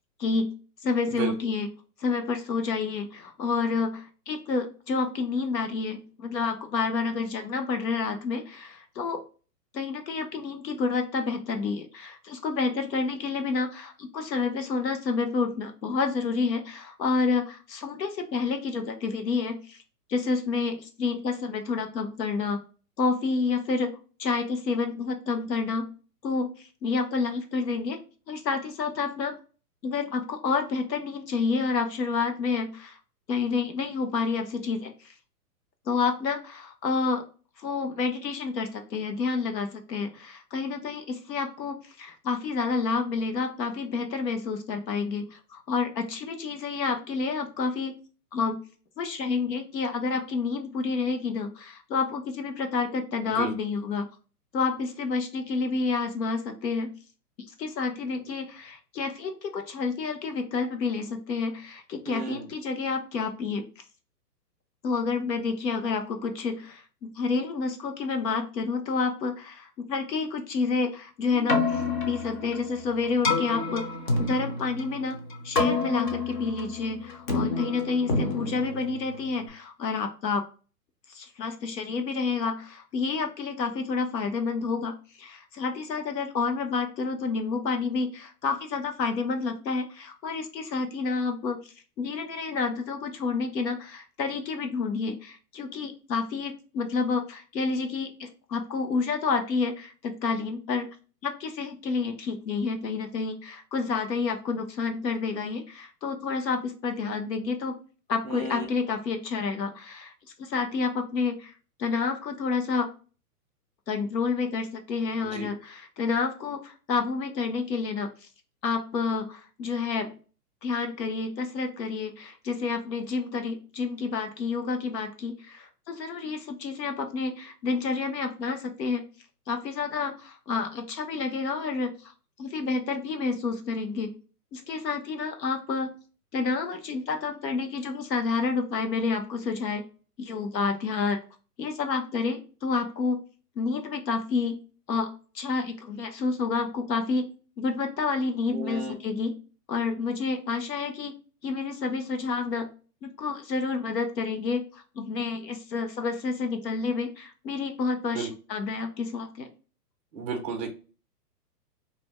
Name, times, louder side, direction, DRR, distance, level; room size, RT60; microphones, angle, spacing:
voice 1, 0.2-0.5 0.8-1.7 2.0-9.2 9.7-19.8 20.1-22.6 23.0-25.9 26.2-26.5 26.8-28.0 28.3-29.3 29.8-33.0 33.3-35.1 35.9-37.2 37.6-47.9 48.3-48.6 49.0-54.1 54.5-56.9 57.6-63.7 64.8-73.9 74.2-75.2 75.4-80.4 81.1-91.6 92.0-100.9 101.2-107.7 108.1-110.1 110.4-111.5 111.8-112.9 113.9-118.1 118.6-120.1 120.6-129.1 129.5-132.1 132.4-134.1 134.5-135.9 136.3-139.8 140.2-141.2 141.6-143.2 143.6-144.6 144.9-147.3 147.6-149.4 149.7-151.1 151.4-152.7 153.0-159.5, left 4 dB, 85° left, 5 dB, 1.0 m, -29 dB
voice 2, 62.1-62.5 108.2-108.7 115.2-115.5 148.5-148.9 158.1-158.3 160.1-160.7, right 4 dB, 30° right, 2 dB, 0.4 m, -33 dB
Keyboard (musical), 71.3-79.5, left 3 dB, 30° left, 0.5 m, -29 dB
2.6 x 2.2 x 3.0 m, 0.35 s
hypercardioid pair, 145°, 49 cm